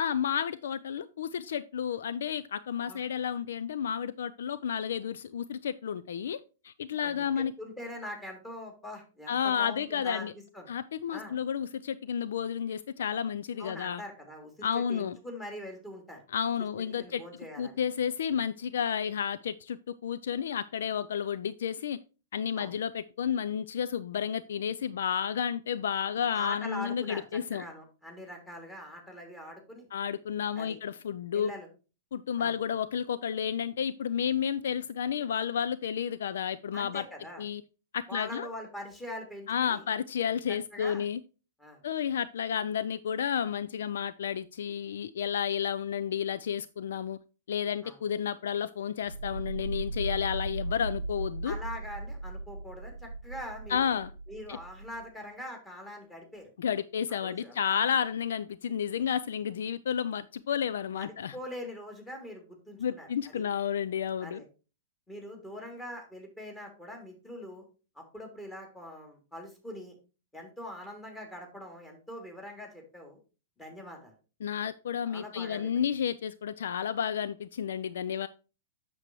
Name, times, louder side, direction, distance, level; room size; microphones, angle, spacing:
voice 1, 0.0-6.4 6.6-7.5 9.3-10.3 10.7-14.0 14.6-15.2 16.3-17.2 17.6-22.0 22.3-27.6 29.9-31.5 32.1-37.1 37.4-37.6 37.9-38.5 39.5-41.2 41.8-47.2 47.5-51.5 53.7-54.1 56.6-61.3 62.8-64.4 74.4-78.3, left 8 dB, 60° left, 0.4 m, -31 dB
voice 2, 7.0-10.7 11.1-11.4 13.6-16.2 16.6-16.7 17.0-17.8 22.6-22.7 26.3-29.9 30.5-30.8 31.3-31.7 32.4-32.5 36.7-37.4 38.1-39.9 40.7-41.1 41.6-41.8 47.8-48.0 51.4-53.9 54.3-56.5 57.1-57.8 60.9-63.4 64.2-64.4 65.1-67.6 67.9-70.0 70.3-73.2 73.6-74.1 75.1-75.9, left 1 dB, 10° left, 2.8 m, -43 dB
sound 1, 49.0-55.0, right 2 dB, 90° right, 0.3 m, -37 dB
8.1 x 6.7 x 3.0 m
figure-of-eight pair, 100°, 0 cm